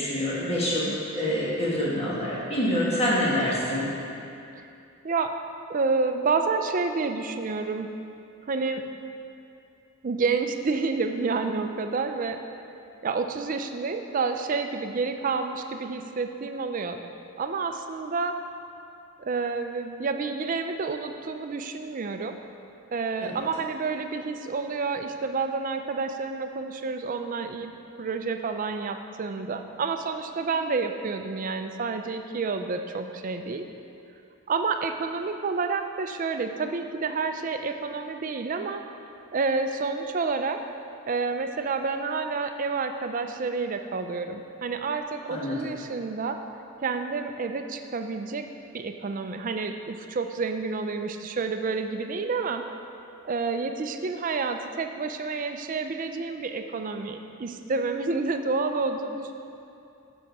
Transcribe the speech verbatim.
düşünüyorum beş yıl, eee, göz önüne alarak. Bilmiyorum, sen ne dersin? Ya, ııı, bazen şey diye düşünüyorum, hani, genç değilim yani o kadar ve ya otuz yaşındayım da şey gibi, geri kalmış gibi hissettiğim oluyor. Ama aslında, eee, ya bilgilerimi de unuttuğumu düşünmüyorum. Eee, ama, Evet. hani, böyle bir his oluyor, işte, bazen arkadaşlarımla konuşuyoruz onlar iyi proje falan yaptığında. Ama sonuçta ben de yapıyordum yani sadece iki yıldır çok şey değil. Ama ekonomik olarak da şöyle, tabii ki de her şey ekonomi değil ama, eee, sonuç olarak, eee, mesela ben hâlâ ev arkadaşlarıyla kalıyorum. Hani, artık otuz Anladım. yaşında kendim eve çıkabilecek bir ekonomi. Hani, "Uf, çok zengin olayım, işte, şöyle böyle." gibi değil ama, eee, yetişkin hayatı tek başıma yaşayabileceğim bir ekonomi istememin de doğal olduğunu düş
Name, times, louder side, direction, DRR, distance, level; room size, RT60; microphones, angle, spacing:
voice 1, 0.0-0.9 1.1-3.9 23.2-23.3 45.3-45.6, left 1 dB, 25° left, -6 dB, 1.6 m, -26 dB
voice 2, 5.7-7.9 8.5-8.9 10.0-12.4 13.0-17.0 17.4-18.4 19.2-22.4 22.9-27.7 28.0-33.7 34.5-38.8 39.3-40.6 41.1-46.4 46.8-48.5 48.7-52.6 53.2-59.3, right 4 dB, 35° right, 7 dB, 0.4 m, -29 dB
7.6 x 6.3 x 4.6 m, 2.7 s
head